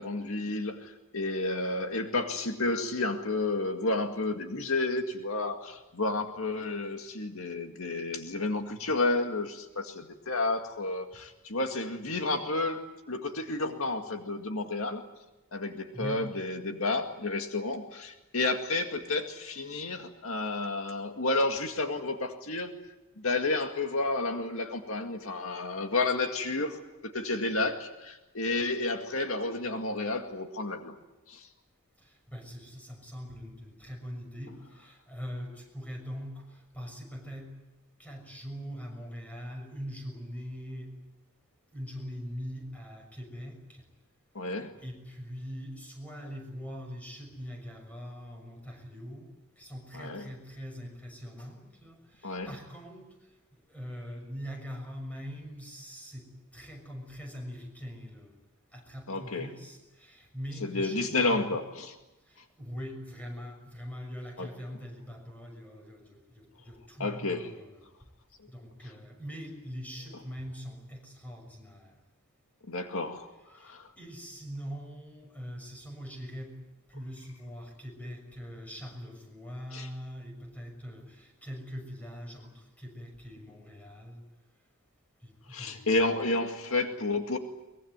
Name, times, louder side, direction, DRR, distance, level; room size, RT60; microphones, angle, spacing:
voice 1, 0.0-15.0 15.5-22.7 23.2-31.0 31.3-31.5 44.3-44.7 49.9-50.2 52.2-52.5 59.1-59.5 60.6-62.0 64.4-64.5 67.0-67.5 72.7-73.3 73.6-73.9 79.7-79.9 85.5-87.4, left 2 dB, 75° left, 5 dB, 2.1 m, -31 dB
voice 2, 1.2-1.7 15.9-16.2 32.0-37.5 38.0-40.9 41.7-43.8 44.5-53.3 53.7-58.3 58.7-61.6 62.3-67.8 68.5-72.0 73.5-76.5 76.9-84.2 85.2-85.9, equal, 5° left, 3 dB, 6.3 m, -42 dB
23.5 x 22.0 x 9.5 m, 0.99 s
head